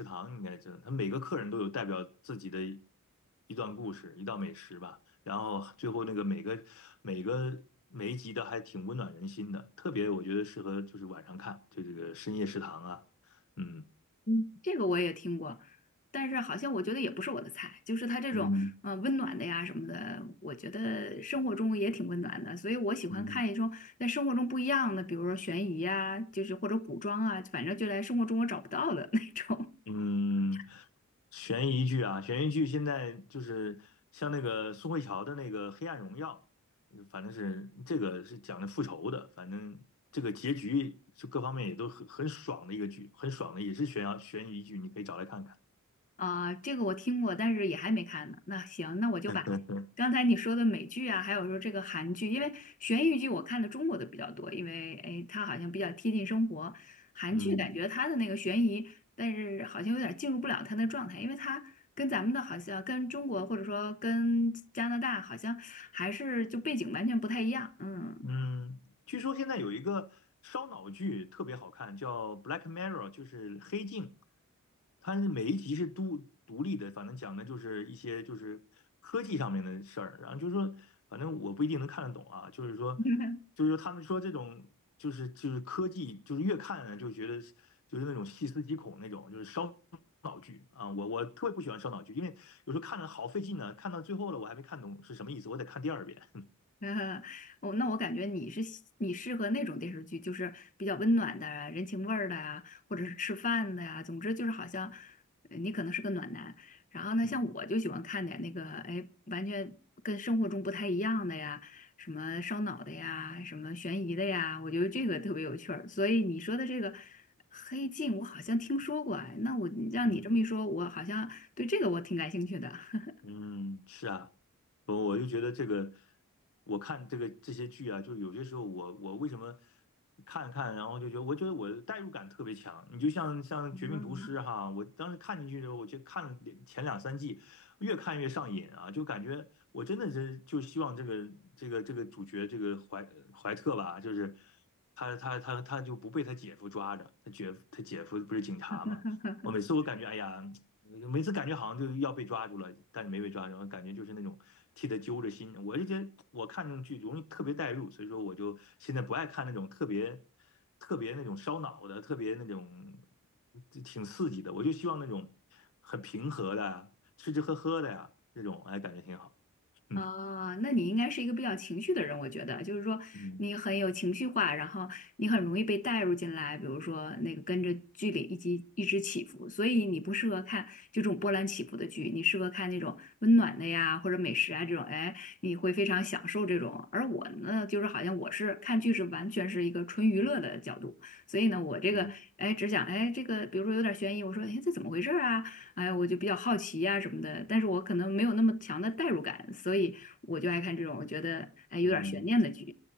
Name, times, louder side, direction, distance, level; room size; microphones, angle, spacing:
voice 1, 0.0-2.8 3.5-5.0 5.3-7.6 7.9-13.0 13.6-13.8 18.3-18.7 23.1-23.4 29.9-30.9 31.3-36.4 36.9-39.8 40.1-45.6 49.3-49.9 57.3-57.8 68.2-68.8 69.1-70.1 70.4-74.1 75.0-76.2 76.5-78.6 79.0-83.0 83.6-84.7 85.0-87.5 87.9-89.7 90.2-96.5 107.2-107.4 120.0-120.4 123.2-124.3 124.9-125.9 126.7-129.6 130.3-139.5 139.7-144.5 145.0-149.0 149.4-150.6 150.9-160.2 160.8-163.0 163.7-166.9 167.2-168.1 168.4-169.3 169.9-170.1 173.1-173.4 191.9-192.1 201.8-202.2, left 4 dB, 65° left, 0.7 m, -37 dB
voice 2, 14.3-15.6 16.1-18.5 18.8-29.7 46.2-49.4 50.0-68.3 83.0-83.4 96.8-105.1 105.5-109.7 110.0-117.2 117.5-123.1 133.7-134.3 148.7-149.5 170.0-202.7, left 2 dB, 35° left, 1.0 m, -33 dB
26.0 x 12.0 x 2.7 m
head